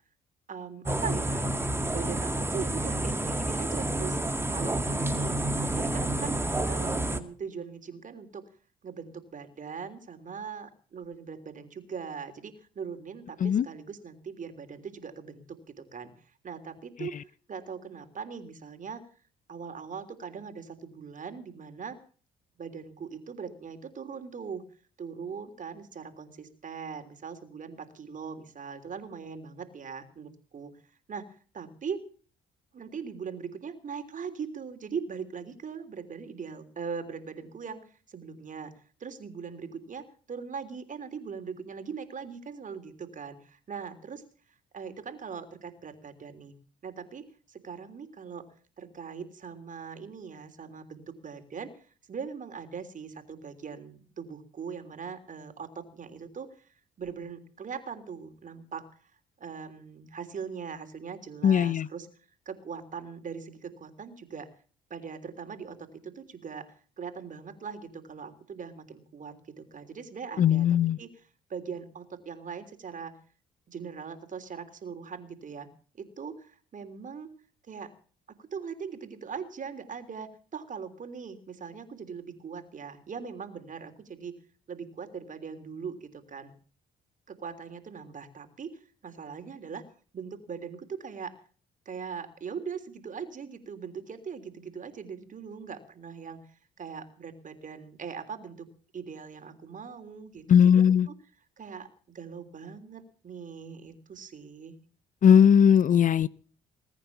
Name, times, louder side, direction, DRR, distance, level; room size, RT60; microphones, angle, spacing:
voice 1, 0.5-1.6 1.9-6.3 6.7-8.5 8.8-16.1 16.4-19.1 19.5-22.0 22.6-24.6 25.0-30.7 31.1-32.1 32.7-38.7 39.0-44.2 44.7-46.5 46.8-48.5 48.8-59.1 59.4-62.1 62.4-64.5 64.9-73.2 73.7-75.7 76.0-77.3 77.6-77.9 78.3-84.4 84.7-86.5 87.3-89.8 90.1-91.3 91.8-96.4 96.8-98.7 98.9-101.1 101.6-104.8, right 6 dB, 45° right, 9 dB, 3.2 m, -40 dB
sound 1, 0.9-7.2, right 1 dB, 15° right, 2.1 m, -29 dB
voice 2, 61.4-61.9 70.4-71.0 100.5-101.1 105.2-106.3, left 8 dB, 45° left, 20 dB, 0.7 m, -19 dB
20.5 x 9.2 x 7.2 m, 0.42 s
supercardioid pair, 60°, 18 cm